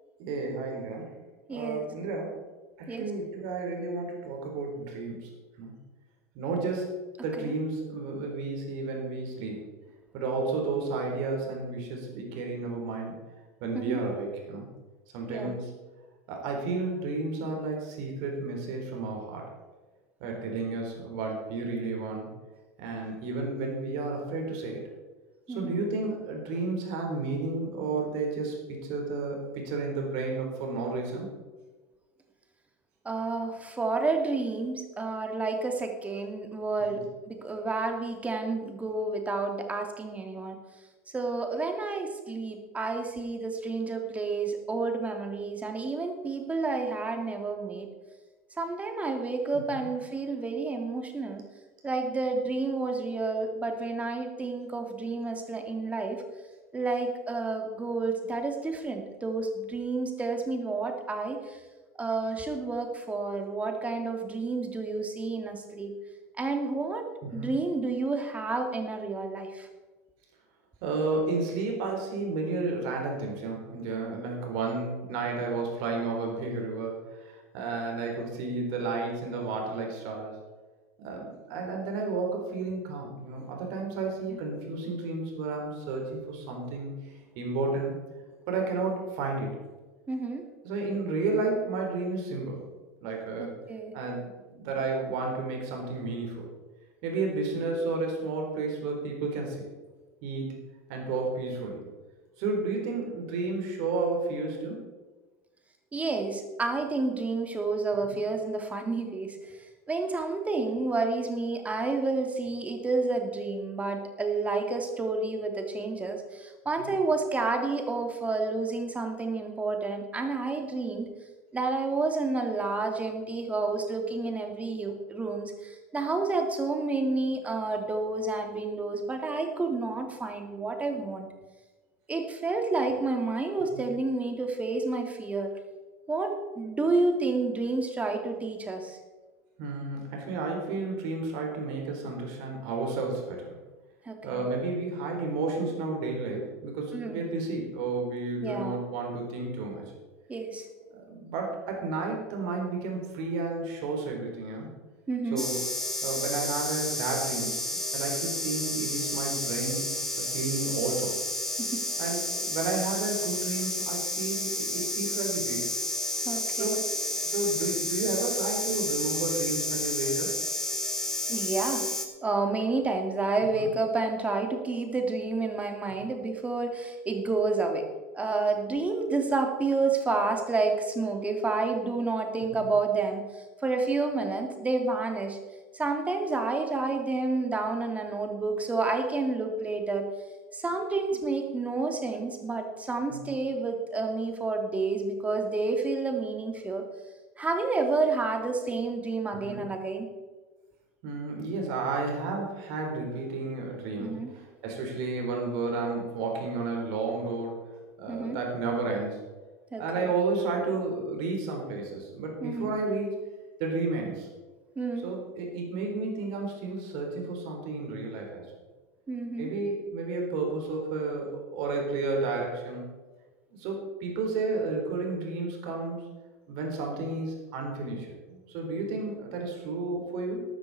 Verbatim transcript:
Yeah, hi Indra. Uh, Yes, Indra, yes, actually today I really want to talk about dreams. You know, not just the okay. dreams uh, we see when we sleep, but also those ideas and wishes we carry in our mind when we are Mm-hmm. awake. You know, Yeah. sometimes uh, I feel dreams are like secret message from our heart, uh, telling us what we really want, and even when we are afraid to say it. So, do you Mm. think uh, dreams have meaning, or they just picture the picture in the brain for no reason? Uh, foreign dreams are like a second world bec- where we can go without asking anyone. So when I sleep, I see the stranger place, old memories, and even people I had never met. Sometimes I wake up and feel very emotional, like the dream was real. But when I think of dreamers li- in life, like uh, goals, that is different. Those dreams tells me what I uh, should work for. What kind of dreams do you see in a sleep? And what Mhm. dream do you have in a real life? Uh, in sleep, I see many random things. You know, yeah, like one night I was flying over a big river, and I could see the lights in the water like stars. Um, and, and then I woke up feeling calm. You know, other times I see confusing dreams where I'm searching for something important, but I cannot find it. Mm-hmm. So in real life, my dream is simple, like uh, Okay. and that I want to make something meaningful, maybe a business or a small place where people can sit, eat, and talk peacefully. So do you think dreams show our fears too? Yes, I think dream shows our fears in the funny ways. When something worries me, I will see it is a dream, but like a story with the changes. Once I was scared of uh, losing something important, and I dreamed that I was in a large empty house looking in every u- rooms. The house had so many uh, doors and windows, but I could not find what I want. It felt like my mind was telling me to face my fear. What do you think dreams try to teach us? Hmm, actually, I feel dreams try to make us understand ourselves better. Uh, Okay. maybe we hide emotions in our daily life because we Mm. are busy or we do Yeah. not want to think too much. Yes. But at night the mind became free and shows everything, you know. So Mm-hmm. uh, when I have a bad dream, I like to think it is my brain uh, feeling old thoughts, and when I have a good dreams I feel it feels like a gift. Okay. So so do, do you ever try to remember dreams when you wake up? Yeah, uh, many times I wake up and try to keep the dream in my mind before it goes away. Uh, dreams disappears fast like smoke. If I do not think about them for a few minutes, they vanish. Sometimes I write them down in a notebook so I can look later. Some dreams make no sense, but some stay with uh, me for days because they feel meaningful. Have you ever had the same dream again and again? Mm, yes, I have had repeating uh, dream, Mm-hmm. especially one where I'm walking on a long road uh, Mm-hmm. that never ends. And I Okay. always try to reach some places, but before Mm-hmm. I reach, the dream ends. Mm-hmm. So it, it made me think I'm still searching for something in real life as well. Mm-hmm. Maybe maybe a purpose of a, or a clear direction. So people say recurring dreams comes when something is unfinished. So do you think that is true for you?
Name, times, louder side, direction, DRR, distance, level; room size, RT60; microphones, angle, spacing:
voice 1, 0.2-1.1 1.5-2.4 2.8-5.3 5.6-5.7 6.3-7.0 7.2-9.7 10.1-13.1 13.6-14.7 15.1-15.7 16.3-19.4 20.2-22.3 22.8-24.8 25.5-31.3 36.9-37.0 49.5-49.9 67.2-67.5 70.8-80.4 81.0-86.9 87.4-87.9 88.5-89.5 90.6-92.7 93.0-93.5 93.9-96.5 97.0-99.6 100.2-100.5 100.9-101.9 102.4-104.9 116.8-116.9 133.7-133.9 139.6-143.6 144.2-149.8 150.9-154.7 155.3-155.7 156.0-157.6 157.9-159.8 160.2-161.2 162.0-165.8 166.6-166.9 167.2-170.3 173.5-173.7 182.5-182.6 193.1-193.2 199.3-199.6 201.0-207.6 208.0-209.2 209.8-213.3 213.6-214.3 215.0-218.5 219.4-222.9 223.5-226.0 226.5-230.4, right 3 dB, 55° right, 1 dB, 4.0 m, -32 dB
voice 2, 1.5-1.8 2.9-3.0 7.4-7.5 13.7-14.0 15.3-15.5 25.5-25.8 33.0-40.6 41.1-47.9 48.6-51.4 51.8-56.2 56.7-61.6 62.0-65.9 66.4-67.0 67.3-69.7 84.3-84.4 90.1-90.4 93.4-93.9 105.9-109.4 109.9-121.1 121.5-131.3 132.1-135.5 136.1-139.0 144.1-144.4 146.9-147.2 148.4-148.8 150.3-150.7 155.1-155.4 161.6-161.8 166.3-166.8 171.3-171.9 172.2-177.8 178.1-185.4 185.7-190.1 190.5-196.8 197.4-200.1 204.0-204.3 208.1-208.4 209.7-210.1 212.4-212.7 214.8-215.1 219.1-219.5, right 3 dB, 15° right, 4 dB, 2.5 m, -30 dB
sound 1, 155.4-172.1, left 1 dB, 5° left, 2.1 m, -31 dB
13.0 x 13.0 x 4.3 m, 1.2 s
figure-of-eight pair, 80°, 8 cm